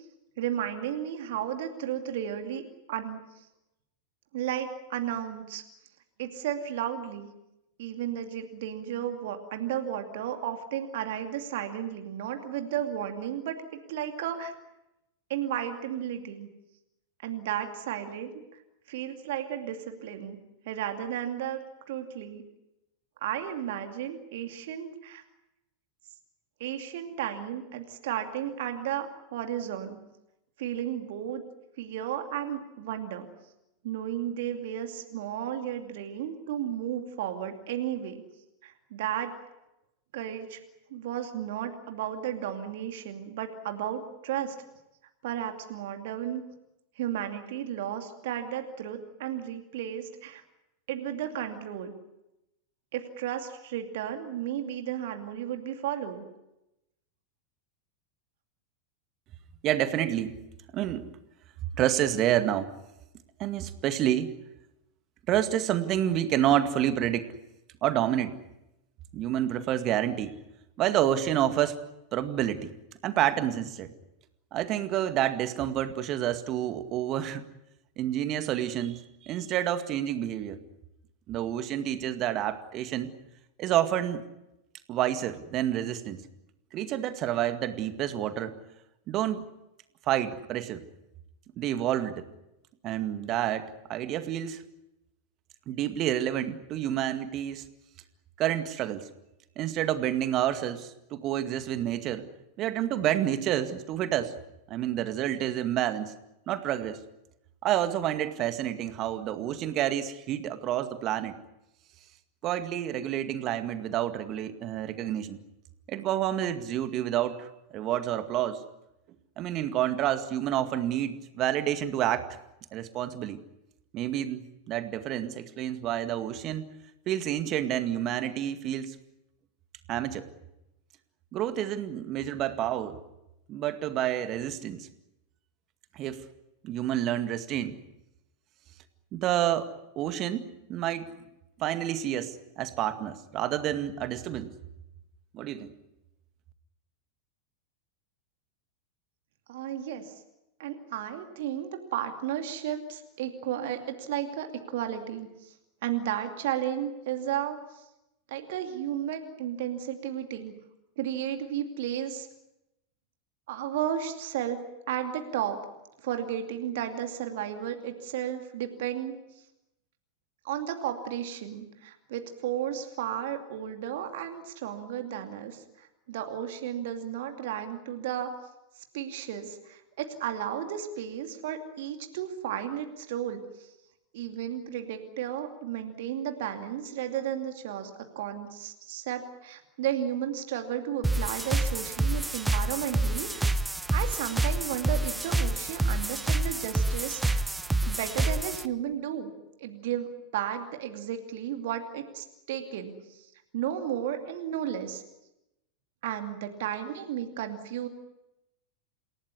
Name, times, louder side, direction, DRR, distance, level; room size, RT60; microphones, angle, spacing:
voice 1, 0.4-2.6 2.9-3.5 4.3-5.6 6.2-7.3 7.8-13.5 13.9-14.5 15.3-16.5 17.2-18.3 18.9-20.4 20.7-21.6 21.9-22.4 23.2-25.2 26.6-30.0 30.6-31.4 31.8-33.3 33.8-38.2 38.6-39.3 40.1-40.6 40.9-44.5 45.2-46.4 47.0-50.4 50.9-51.9 52.9-56.2 149.5-150.1 150.6-155.5 155.8-157.6 158.3-160.5 161.0-162.3 163.5-164.6 164.9-165.6 166.0-169.2 170.4-178.3 178.9-183.7 184.1-187.9 188.2-193.7 193.9-199.3 199.6-203.3 203.5-205.0 206.0-207.9, right 10 dB, 60° right, 5 dB, 2.5 m, -33 dB
voice 2, 59.6-60.3 60.7-61.1 61.8-62.7 63.4-64.3 65.3-67.3 67.8-68.3 69.1-70.4 70.8-71.8 72.1-72.7 73.0-73.9 74.5-77.4 78.0-80.6 81.3-83.1 83.6-84.2 84.9-86.2 86.7-88.5 89.1-89.5 90.1-90.8 91.6-92.2 92.8-94.6 95.7-97.6 98.4-99.0 99.6-102.3 102.6-104.3 104.7-106.1 106.5-107.0 107.6-111.3 112.4-115.4 115.9-118.6 119.4-122.2 122.7-123.4 123.9-124.4 124.7-126.6 127.1-129.0 129.9-130.2 131.3-133.0 133.5-134.9 136.0-136.2 136.6-137.7 139.1-139.7 140.0-140.4 140.7-141.1 141.6-144.5 145.3-145.7, right 11 dB, 40° right, 9 dB, 2.0 m, -29 dB
sound 1, 191.0-198.6, right 2 dB, 10° right, 0.9 m, -28 dB
28.0 x 17.0 x 9.7 m, 0.91 s
figure-of-eight pair, 90°, 0 cm